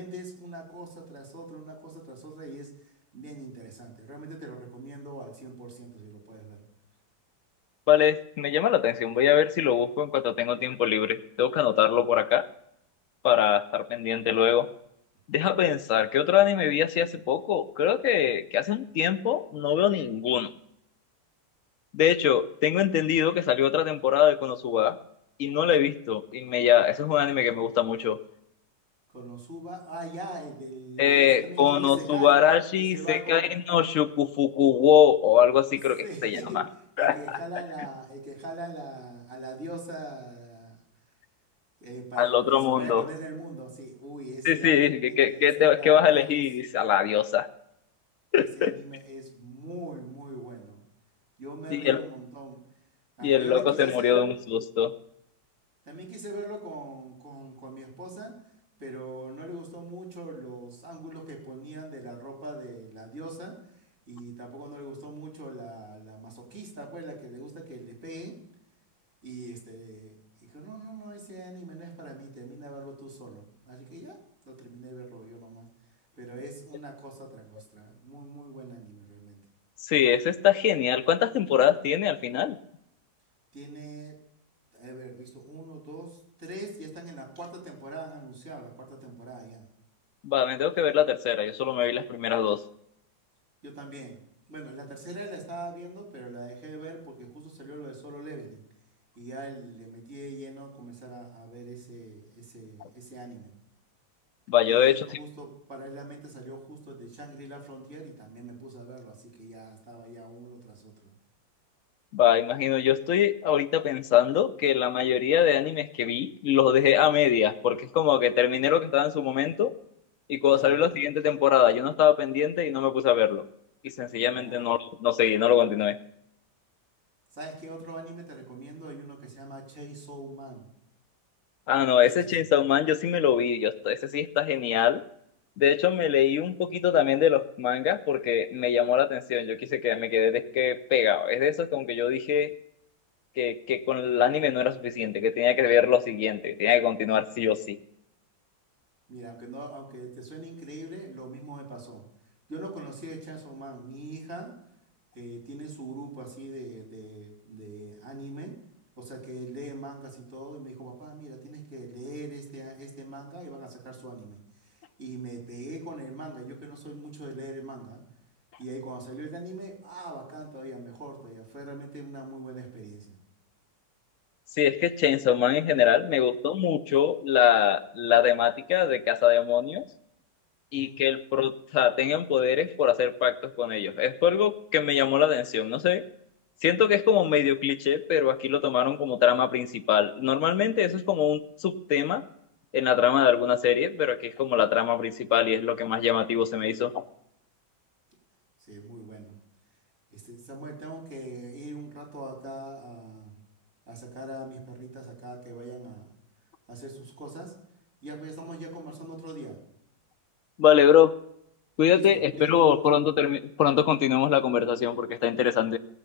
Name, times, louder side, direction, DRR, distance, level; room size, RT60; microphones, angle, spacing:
voice 1, 0.0-2.7 3.1-6.6 29.1-32.4 32.9-33.5 36.0-36.6 37.0-40.8 41.8-42.3 42.7-46.3 46.7-46.9 48.6-50.8 51.4-52.6 53.2-54.3 55.8-58.3 58.8-63.5 64.1-68.4 69.2-70.1 70.5-74.2 74.5-75.7 76.2-79.4 83.5-84.1 84.7-89.6 93.6-94.2 94.5-98.6 99.2-103.5 104.7-111.1 120.5-120.7 124.3-124.7 127.3-130.7 149.1-152.0 152.5-154.5 155.1-158.5 159.0-168.0 168.6-173.2 180.7-181.0 198.7-199.3 200.1-203.4 203.9-206.1 206.7-207.5 208.0-209.6 211.9-213.0, right 2 dB, 40° right, 3 dB, 4.0 m, -41 dB
voice 2, 7.9-12.5 13.2-14.7 15.3-20.5 21.9-25.0 25.4-28.2 31.0-36.6 37.0-37.4 42.2-43.1 44.4-47.5 48.3-48.7 51.7-52.0 53.2-54.9 79.9-82.6 90.2-92.6 104.5-105.2 112.1-119.7 120.3-123.4 123.8-126.0 131.7-135.0 135.6-142.5 143.4-147.8 174.6-179.8 180.7-186.0 186.6-192.2 192.7-197.1 210.6-211.1 211.8-215.8, left 10 dB, 70° left, 14 dB, 0.7 m, -23 dB
17.0 x 8.0 x 6.9 m, 0.76 s
omnidirectional pair, 2.1 m